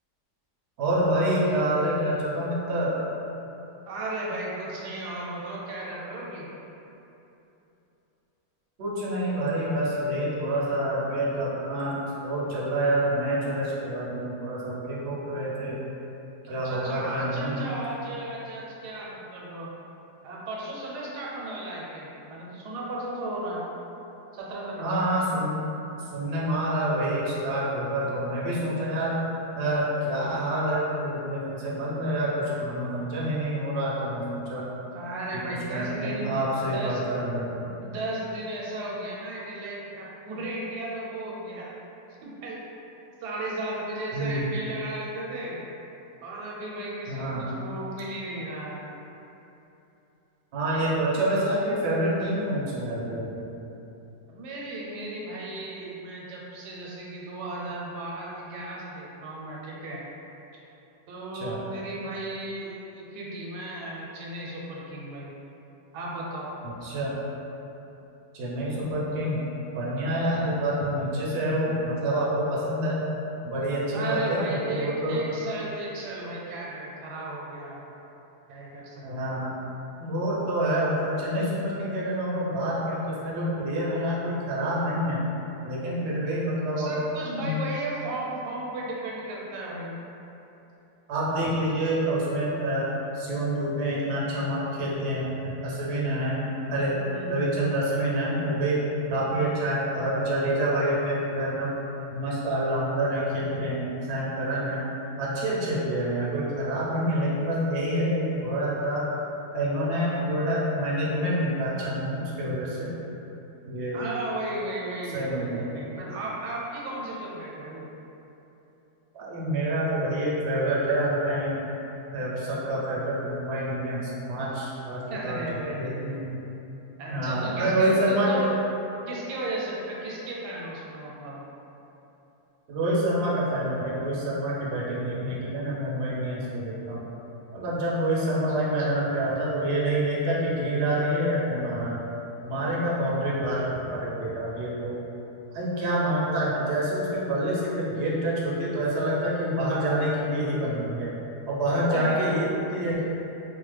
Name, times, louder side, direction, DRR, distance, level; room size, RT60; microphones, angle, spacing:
voice 1, 0.8-2.9 8.8-15.8 16.5-17.7 24.8-25.6 26.1-29.2 29.6-34.7 35.5-37.7 44.1-44.5 47.1-47.5 50.5-53.4 61.3-61.6 66.6-67.2 68.3-69.5 69.7-73.0 73.4-75.2 79.0-79.5 80.0-85.2 85.6-86.9 87.4-87.6 91.1-92.9 93.1-97.0 97.3-98.8 99.1-101.7 102.1-104.9 105.2-109.1 109.5-112.9 113.7-114.0 115.1-115.6 119.1-121.6 122.1-125.4 125.7-126.2 127.1-128.5 132.7-137.0 137.5-142.0 142.4-145.0 145.5-151.1 151.5-153.0, right 1 dB, 60° right, -6 dB, 0.6 m, -27 dB
voice 2, 3.9-6.5 16.5-19.7 20.2-23.6 24.3-25.0 34.9-37.0 37.8-41.7 42.2-42.6 43.2-45.6 46.2-48.8 54.3-60.0 61.1-65.3 65.9-66.5 70.3-70.5 73.9-77.8 78.5-79.4 86.8-90.0 97.0-97.8 113.9-117.9 125.1-125.9 127.0-128.5 129.1-131.4 138.6-139.0 151.9-152.2, right 2 dB, 85° right, -4 dB, 1.1 m, -35 dB
2.8 x 2.1 x 3.2 m, 3.0 s
omnidirectional pair, 1.7 m